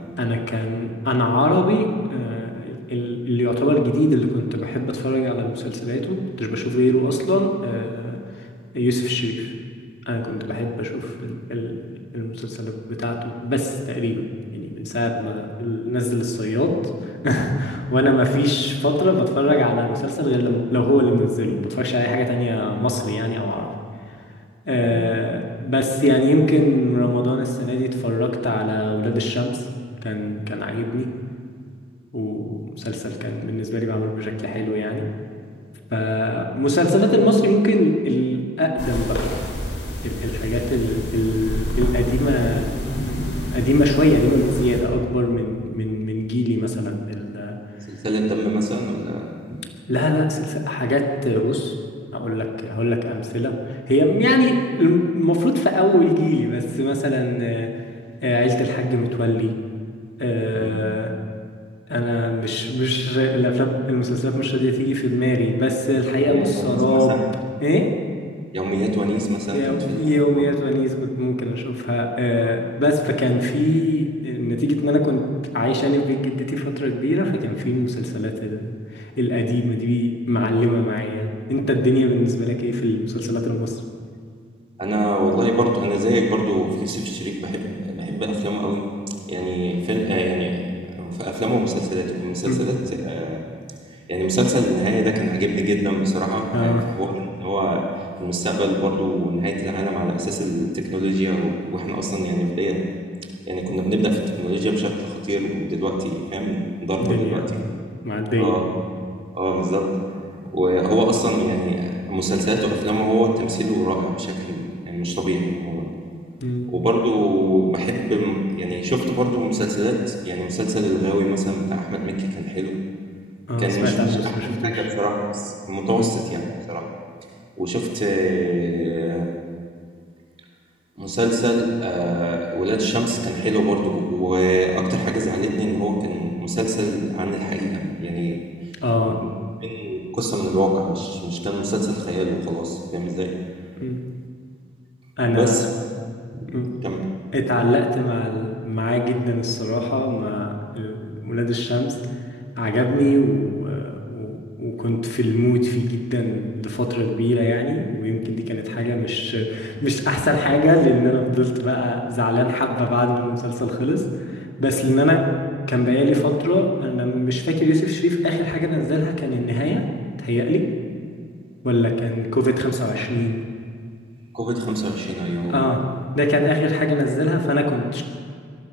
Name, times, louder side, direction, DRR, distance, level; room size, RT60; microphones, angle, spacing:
voice 1, 0.2-8.2 8.7-9.5 10.1-14.3 14.5-16.7 17.2-23.7 24.7-29.6 30.0-31.1 32.1-35.1 35.9-39.2 40.0-42.7 43.0-47.6 49.9-51.7 52.1-57.7 58.2-59.5 60.2-61.1 61.9-67.2 67.6-67.9 69.5-75.2 75.5-83.7 92.5-92.6 96.5-96.8 107.0-108.5 116.4-116.7 123.5-124.8 126.0-126.1 134.9-135.0 138.8-139.2 143.8-144.0 145.2-145.7 146.5-146.7 147.3-151.9 152.6-164.0 164.3-165.2 165.7-169.8 170.2-170.6 171.6-173.4 175.5-175.8 176.1-178.0, left 1 dB, 65° left, 2 dB, 2.3 m, -21 dB
sound 1, 38.8-44.8, equal, 85° left, 5.6 m, -27 dB
voice 2, 47.9-49.3 60.5-60.7 66.2-67.2 68.5-70.0 70.3-70.5 72.3-72.5 74.4-74.6 84.8-88.9 89.3-93.4 94.1-97.8 98.2-102.8 103.5-107.4 108.4-108.6 109.3-110.3 110.5-115.9 116.7-122.8 123.6-126.8 127.6-129.3 131.0-138.4 139.0-139.3 139.6-143.3 145.2-145.7 146.5-146.6 146.8-147.0 174.3-175.6, right 1 dB, 30° right, 0 dB, 2.9 m, -23 dB
25.5 x 19.0 x 5.5 m, 2.1 s
head